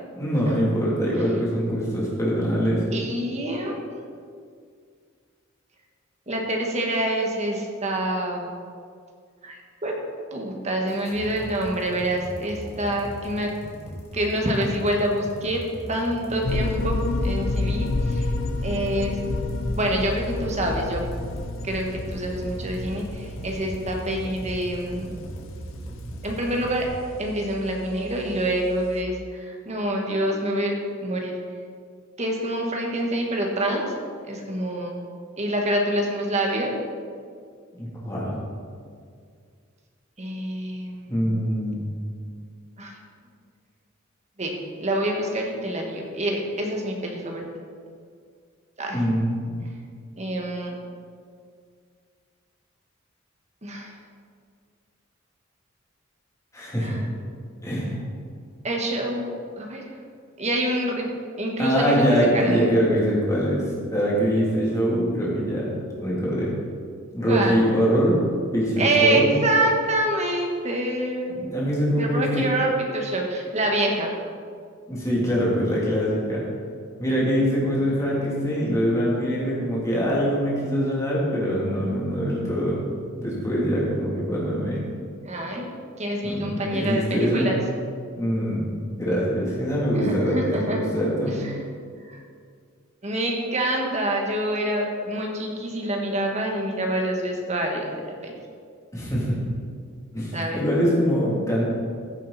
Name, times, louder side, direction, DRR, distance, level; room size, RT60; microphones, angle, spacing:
voice 1, 0.2-2.8 37.7-38.3 41.1-41.9 48.9-49.5 56.5-57.0 57.6-58.0 61.6-63.6 63.9-65.7 66.0-66.5 67.1-68.2 68.5-69.3 71.3-72.5 74.9-76.4 77.0-82.8 83.1-84.8 86.2-87.5 88.1-88.7 89.0-91.3 98.9-99.4 100.1-101.7, equal, 15° left, -7 dB, 3.1 m, -23 dB
voice 2, 2.9-3.9 6.3-8.5 9.4-9.9 10.3-13.5 14.1-15.6 15.9-17.0 17.2-18.3 18.6-19.2 19.6-21.0 21.6-25.1 26.2-26.9 27.2-30.7 31.0-31.3 32.2-33.9 34.2-35.0 35.4-36.7 40.2-41.4 42.8-43.0 44.4-47.5 48.8-49.0 50.2-50.8 53.6-53.9 56.8-57.1 58.6-60.0 60.4-61.1 61.4-62.0 62.3-62.8 67.2-67.6 68.8-71.5 71.9-74.1 85.2-85.7 86.0-87.6 89.9-90.8 91.3-91.6 92.0-92.2 93.0-98.4 100.3-100.6, right 1 dB, 35° right, 1 dB, 1.6 m, -26 dB
sound 1, 10.9-26.9, equal, 30° left, 2.2 m, -39 dB
sound 2, 16.4-29.0, left 2 dB, 65° left, 0.6 m, -31 dB
15.0 x 7.5 x 4.3 m, 2.1 s
head